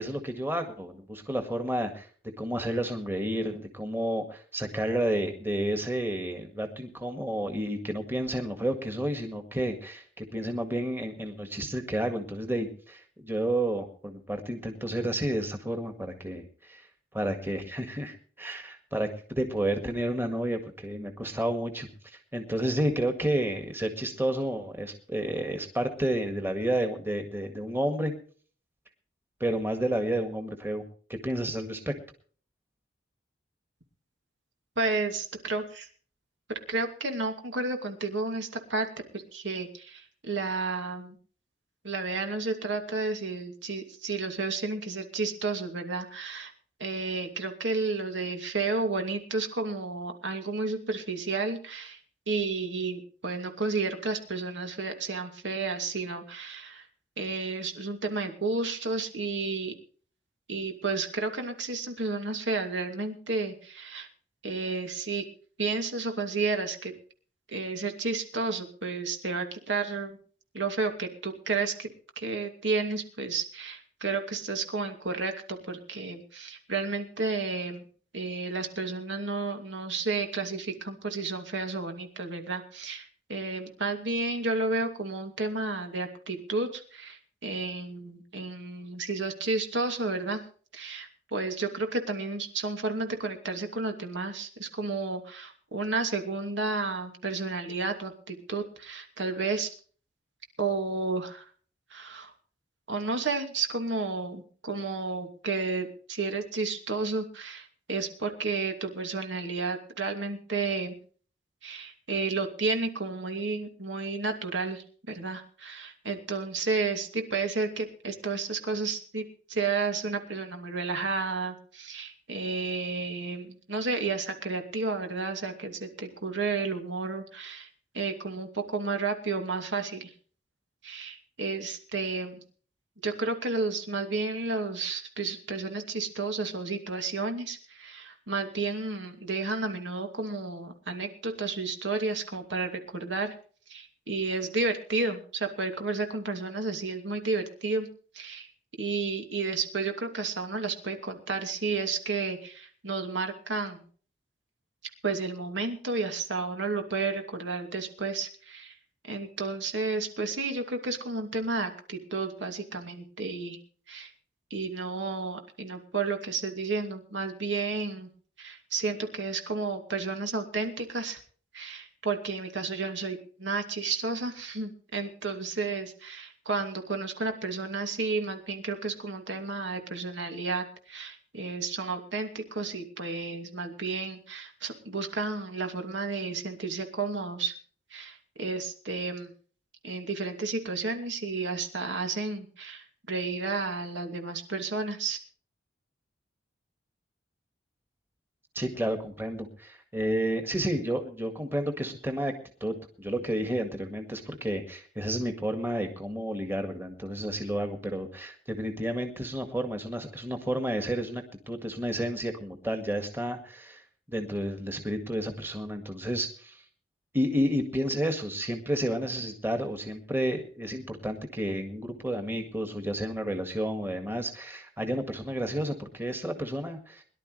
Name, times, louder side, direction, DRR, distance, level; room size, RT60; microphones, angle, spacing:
voice 1, 0.0-2.1 2.4-16.9 17.1-21.9 22.3-28.1 29.4-30.8 31.1-31.9 198.6-202.3 202.6-213.8 214.1-216.6 217.1-227.0, right 1 dB, 10° right, 5 dB, 1.9 m, -31 dB
voice 2, 34.8-35.9 36.5-38.9 39.1-41.2 41.8-46.5 46.8-52.0 52.3-56.9 57.2-59.7 60.5-64.1 64.4-65.2 65.6-66.9 67.5-70.2 70.5-71.9 72.2-77.8 78.1-90.4 90.7-99.7 100.6-101.4 101.9-102.3 102.9-111.0 111.6-127.7 127.9-130.1 130.8-132.4 133.0-143.3 143.7-147.9 148.1-148.5 148.8-153.8 155.0-158.7 159.1-163.6 163.9-164.1 164.5-168.1 168.4-171.2 171.5-187.6 187.9-189.3 189.8-195.2, right 3 dB, 85° right, 5 dB, 2.7 m, -32 dB
22.5 x 12.0 x 3.3 m, 0.43 s
head